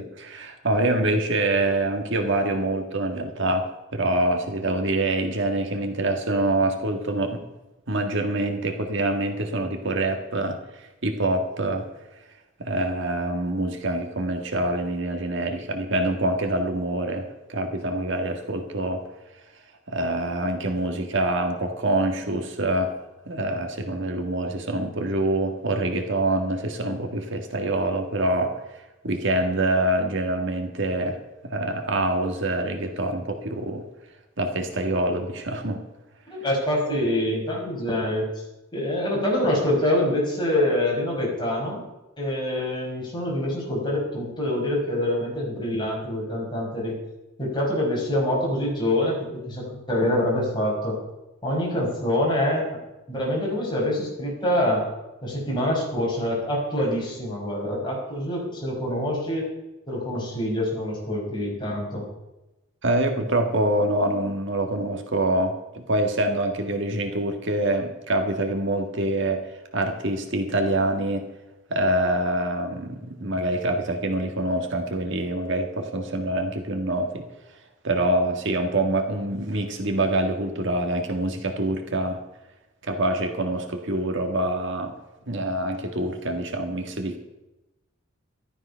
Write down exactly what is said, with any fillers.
No, io invece anch'io vario molto in realtà, però se ti devo dire i generi che mi interessano, ascolto mo- maggiormente, quotidianamente sono tipo rap, hip hop, eh, musica anche commerciale in linea generica, dipende un po' anche dall'umore, capita magari ascolto eh, anche musica un po' conscious, eh, secondo l'umore, se sono un po' giù, o reggaeton, se sono un po' più festaiolo, però weekend eh, generalmente eh, house, reggaeton un po' più da festaiolo, diciamo. Eh, spazi in tanti generi. Eh, ero tanto che non ascoltavo invece Rino Gaetano e mi sono rimesso ad ascoltare tutto, devo dire che è veramente brillante quel cantante lì. Peccato che sia morto così giovane perché chissà che carriera avrebbe fatto. Ogni canzone è veramente come se l'avesse scritta la settimana scorsa, attualissima, guarda. Attu- se lo conosci, te lo consiglio se non lo ascolti tanto. Eh, io purtroppo no, non, non lo conosco, e poi essendo anche di origini turche, capita che molti eh, artisti italiani, ehm, magari capita che non li conosca, anche quelli magari possono sembrare anche più noti, però sì, è un po' un, un mix di bagaglio culturale, anche musica turca, capace che conosco più roba eh, anche turca, diciamo, un mix di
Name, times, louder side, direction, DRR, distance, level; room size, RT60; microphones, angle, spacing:
voice 1, 0.0-7.4 7.9-11.9 12.6-19.0 19.9-22.9 23.2-31.2 31.4-33.8 34.4-35.8 62.8-69.5 69.7-71.3 71.7-77.2 77.8-82.2 82.8-84.9 85.3-87.2, right 1 dB, 60° right, 5 dB, 1.7 m, -25 dB
voice 2, 36.3-38.3 38.7-41.8 42.2-47.0 47.4-51.0 51.4-52.6 53.1-54.8 55.2-59.5 59.9-62.1, left 1 dB, 20° left, -3 dB, 5.5 m, -25 dB
13.0 x 12.5 x 5.6 m, 1.0 s
head